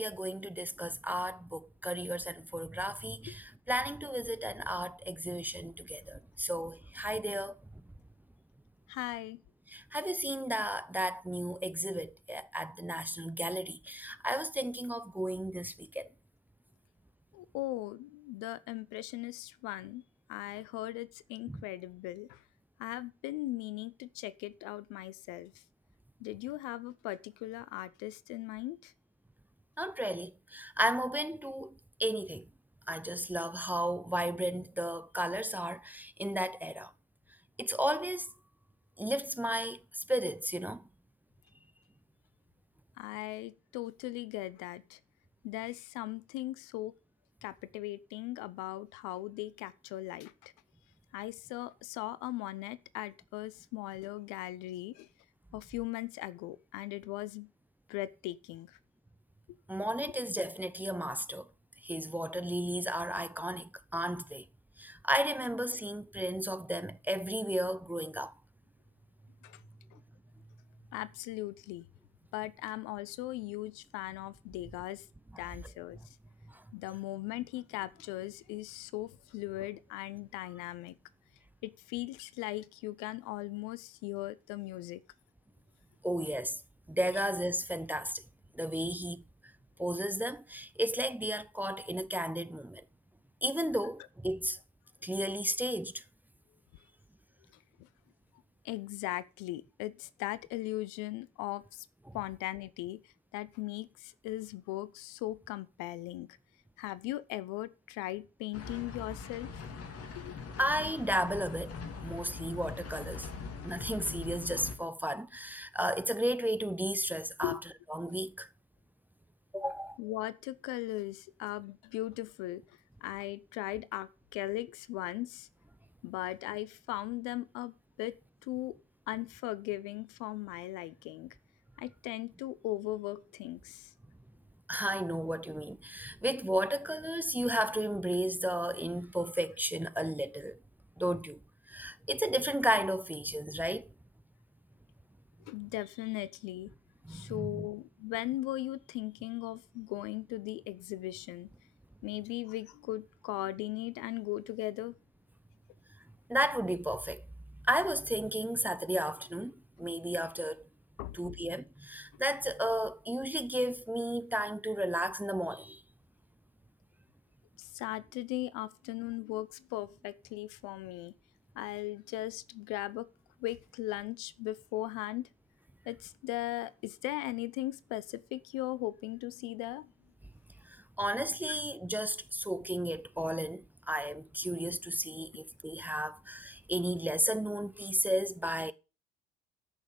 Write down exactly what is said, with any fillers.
We are going to discuss art, book, careers, and photography, planning to visit an art exhibition together. So, hi there. Hi. Have you seen the, that new exhibit at the National Gallery? I was thinking of going this weekend. Oh, the Impressionist one. I heard it's incredible. I have been meaning to check it out myself. Did you have a particular artist in mind? Not really. I'm open to anything. I just love how vibrant the colors are in that era. It's always lifts my spirits, you know. I totally get that. There's something so captivating about how they capture light. I saw, saw a Monet at a smaller gallery a few months ago and it was breathtaking. Monet is definitely a master. His water lilies are iconic, aren't they? I remember seeing prints of them everywhere growing up. Absolutely. But I'm also a huge fan of Degas' dancers. The movement he captures is so fluid and dynamic. It feels like you can almost hear the music. Oh, yes, Degas is fantastic. The way he poses them, it's like they are caught in a candid moment, even though it's clearly staged. Exactly. It's that illusion of spontaneity that makes his work so compelling. Have you ever tried painting yourself? I dabble a bit, mostly watercolors. Nothing serious, just for fun. Uh, it's a great way to de stress after a long week. Watercolors are beautiful. I tried acrylics once, but I found them a bit too unforgiving for my liking. I tend to overwork things. I know what you mean. With watercolors, you have to embrace the imperfection a little, don't you? It's a different kind of patience, right? Definitely. So, when were you thinking of going to the exhibition? Maybe we could coordinate and go together. That would be perfect. I was thinking Saturday afternoon, maybe after two p m. That uh, usually give me time to relax in the morning. Saturday afternoon works perfectly for me. I'll just grab a quick lunch beforehand. It's the is there anything specific you're hoping to see there? Honestly, just soaking it all in. I am curious to see if they have any lesser known pieces by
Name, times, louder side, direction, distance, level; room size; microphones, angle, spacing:
voice 1, 0.0-7.5 9.7-16.1 21.5-21.6 29.8-31.7 32.0-32.5 32.9-36.9 37.6-38.3 39.0-40.8 59.7-61.5 61.8-64.4 64.8-68.3 75.3-75.5 76.5-76.6 86.0-86.6 86.9-88.2 88.5-89.2 89.8-92.8 93.4-94.6 95.0-96.0 102.1-102.2 110.6-111.7 112.0-113.3 113.6-117.5 117.9-118.5 119.5-120.0 134.7-140.6 141.0-141.4 141.7-143.9 147.0-147.7 156.3-157.2 157.6-160.6 161.1-165.8 180.6-188.7, equal, 5° right, 0.7 m, -34 dB
voice 2, 8.9-9.4 17.3-20.0 20.3-22.4 22.8-25.5 26.2-28.9 43.0-45.0 45.4-46.9 47.4-50.5 51.1-55.1 55.5-57.5 57.9-58.8 69.4-69.6 70.9-71.8 72.3-75.0 75.4-76.0 76.7-81.0 81.6-85.0 97.8-97.9 98.6-101.9 102.1-103.0 103.3-106.3 106.8-109.6 110.1-110.4 117.4-117.6 120.0-122.6 123.0-125.5 126.0-128.1 128.4-128.8 129.1-131.3 131.8-133.9 145.5-146.7 147.1-151.5 152.0-154.9 161.0-161.3 167.6-171.1 171.5-173.1 173.4-175.3 175.9-179.9, left 17 dB, 60° left, 0.8 m, -38 dB
sound 1, 108.5-114.7, left 4 dB, 45° left, 2.4 m, -42 dB
14.0 x 6.5 x 5.2 m
figure-of-eight pair, 55°, 34 cm